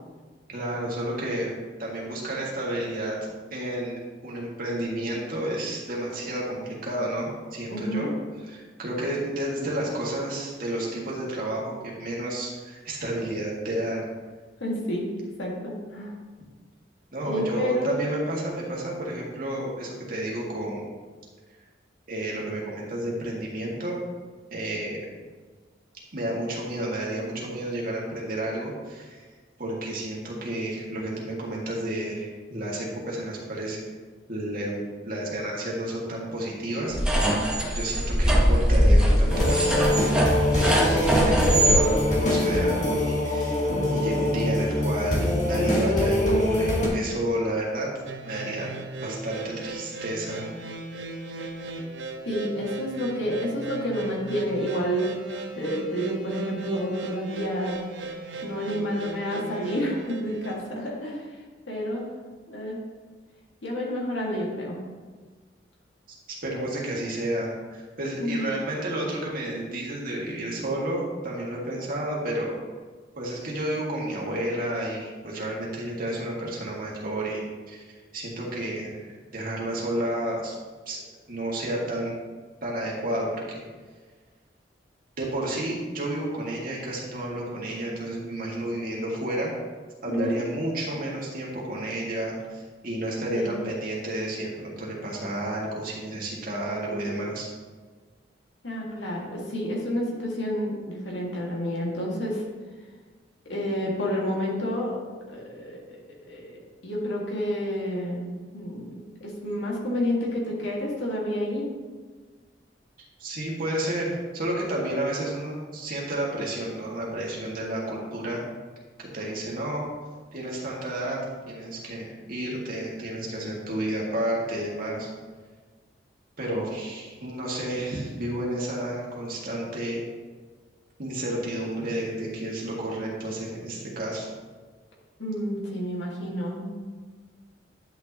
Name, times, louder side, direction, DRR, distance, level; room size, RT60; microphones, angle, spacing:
voice 1, 0.5-1.5 1.8-3.2 3.5-8.1 8.5-14.1 17.1-20.9 22.1-24.0 24.5-25.0 26.1-29.2 29.6-33.8 34.3-37.0 37.7-43.6 43.9-47.9 48.2-48.7 49.0-50.4 66.1-66.2 66.4-72.5 73.2-77.8 78.1-80.6 80.9-81.0 81.3-82.1 82.6-83.6 85.2-89.5 90.0-97.5 113.2-118.4 119.1-119.8 120.3-121.2 121.5-125.1 126.4-130.0 131.0-134.3, right 1 dB, 50° right, -4 dB, 1.9 m, -31 dB
voice 2, 7.7-8.1 14.6-16.1 17.2-17.9 52.3-55.1 55.5-57.8 58.4-61.3 61.7-62.0 62.5-62.8 63.6-64.8 68.2-68.5 90.1-90.4 93.3-93.7 98.6-102.4 103.5-105.0 105.3-105.8 106.3-111.7 135.2-136.7, equal, 80° left, -3 dB, 2.0 m, -29 dB
sound 1, 36.9-41.8, equal, 5° right, 1.1 m, -21 dB
sound 2, 39.3-46.9, left 1 dB, 40° left, 1.6 m, -24 dB
sound 3, 48.1-60.6, right 3 dB, 75° right, 0.7 m, -37 dB
10.0 x 6.3 x 3.0 m, 1.4 s
head